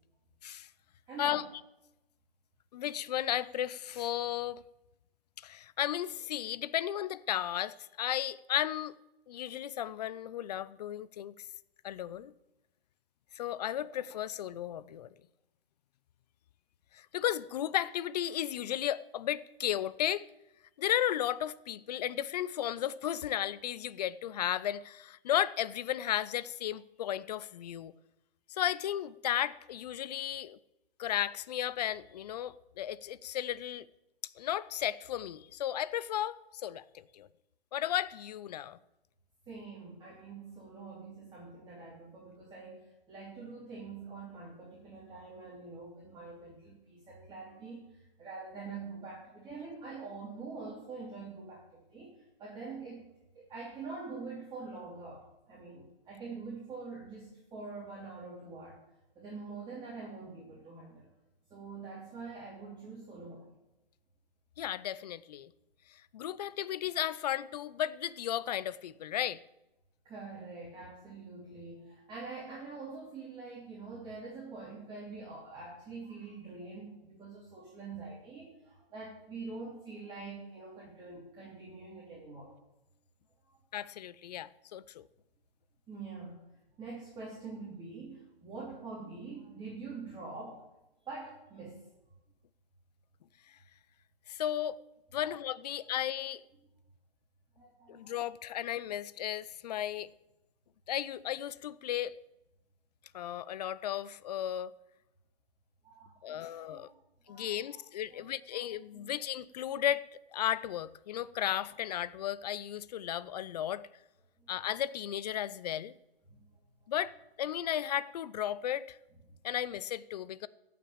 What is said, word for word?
Um, which one I prefer? I mean, see, depending on the tasks, I I'm usually someone who love doing things alone. So I would prefer solo hobby only. Because group activity is usually a, a bit chaotic. There are a lot of people and different forms of personalities you get to have, and not everyone has that same point of view. So I think that usually cracks me up, and you know it's it's a little not set for me. So I prefer solo activity only. What about you now? Same. I mean, solo hobbies is something that I prefer because I like to do things on my particular time and, you know, with my mental peace and clarity rather than a group activity. I mean, I all do also enjoy group activity, but then it, I cannot do it for longer. I mean, I can do it for just for one hour or two hour, but then more than that, I won't be able to handle. So that's why I would choose solo hobby. Yeah, definitely. Group activities are fun too, but with your kind of people, right? Correct, absolutely. And I and I also feel like, you know, there is a point when we a- actually feel drained because of social anxiety that we don't feel like, you know, continu- continuing it anymore. Absolutely, yeah, so true. Yeah. Next question would be, what hobby did you drop but miss? So, one hobby I dropped and I missed is my. I, u- I used to play uh, a lot of uh, uh, games whi- which which included artwork, you know, craft and artwork. I used to love a lot uh, as a teenager as well. But I mean, I had to drop it, and I miss it too because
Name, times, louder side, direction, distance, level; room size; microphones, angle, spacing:
voice 1, 1.1-1.5 39.5-52.1 52.4-53.0 53.3-58.8 59.1-61.1 61.5-63.4 70.0-82.5 85.9-86.4 86.8-90.6 91.0-91.8 95.2-95.3 97.5-98.2 105.8-107.0 107.3-108.7 108.9-109.1 116.3-116.4, right 4 dB, 15° right, 3.1 m, -45 dB
voice 2, 2.7-4.6 5.4-9.0 9.3-11.3 11.8-12.3 13.4-15.1 16.9-20.2 20.8-27.9 28.5-30.6 31.0-33.8 34.4-36.8 37.1-37.3 37.7-38.8 64.6-65.5 66.1-69.4 83.7-85.0 94.3-94.8 95.1-96.4 97.9-100.1 100.9-102.1 103.1-104.7 106.2-106.9 107.3-110.1 110.3-113.9 114.5-115.9 116.9-119.0 119.4-120.5, left 11 dB, 45° left, 0.5 m, -34 dB
15.0 x 6.0 x 8.7 m
hypercardioid pair, 140°, 30 cm